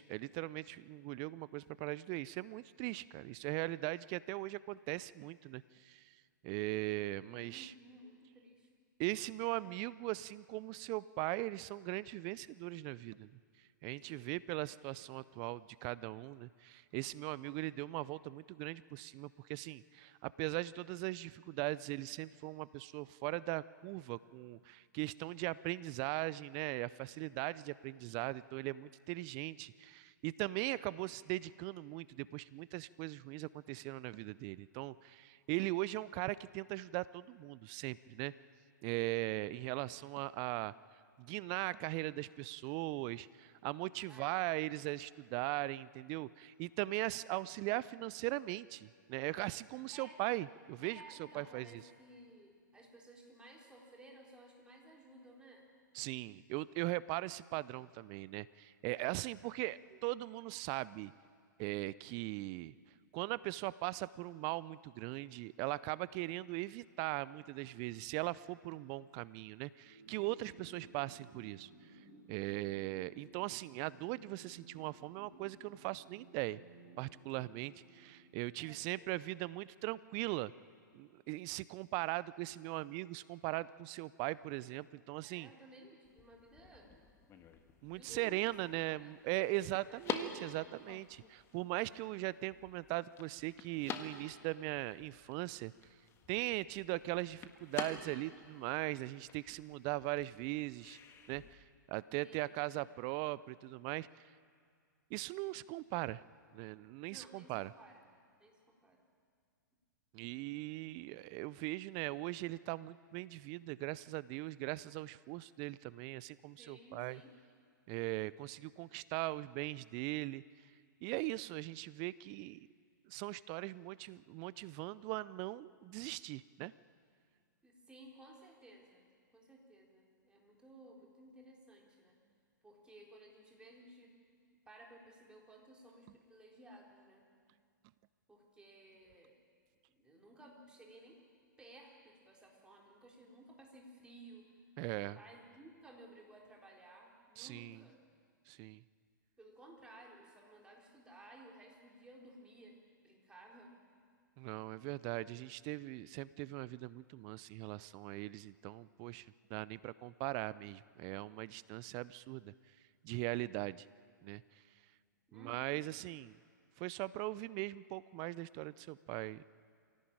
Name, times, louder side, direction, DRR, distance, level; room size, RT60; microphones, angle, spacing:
voice 1, 0.0-6.2 6.4-7.7 9.0-13.3 13.8-38.3 38.8-40.7 41.2-51.8 55.9-61.1 61.6-62.7 63.1-71.7 72.3-76.6 77.0-80.5 80.9-85.5 87.8-95.7 96.3-101.0 101.3-101.6 101.9-104.1 105.1-106.2 106.5-107.7 110.1-117.2 117.9-120.4 121.0-122.6 123.1-126.7 144.8-145.2 147.4-147.8 148.5-148.8 154.4-162.5 163.0-163.9 164.2-164.4 165.3-166.4 166.8-169.5, right 19 dB, 35° right, 19 dB, 0.5 m, -40 dB
voice 2, 7.3-8.7 14.1-14.4 44.1-44.9 47.0-47.3 49.9-50.2 50.8-55.7 78.6-79.4 85.2-87.2 87.8-89.4 89.9-90.4 102.2-102.8 107.1-108.0 108.4-109.0 116.6-117.4 127.6-129.1 129.3-132.2 132.6-134.1 134.7-137.3 138.3-139.3 139.9-141.2 141.6-144.6 144.9-148.0 149.4-153.8 165.3-165.8, right 1 dB, 10° right, -1 dB, 4.0 m, -58 dB
sound 1, 69.8-78.9, right 2 dB, 65° right, 7.0 m, -59 dB
sound 2, 86.0-101.5, left 7 dB, 25° left, 1.6 m, -49 dB
25.0 x 17.0 x 8.8 m, 2.1 s
hypercardioid pair, 115°, 11 cm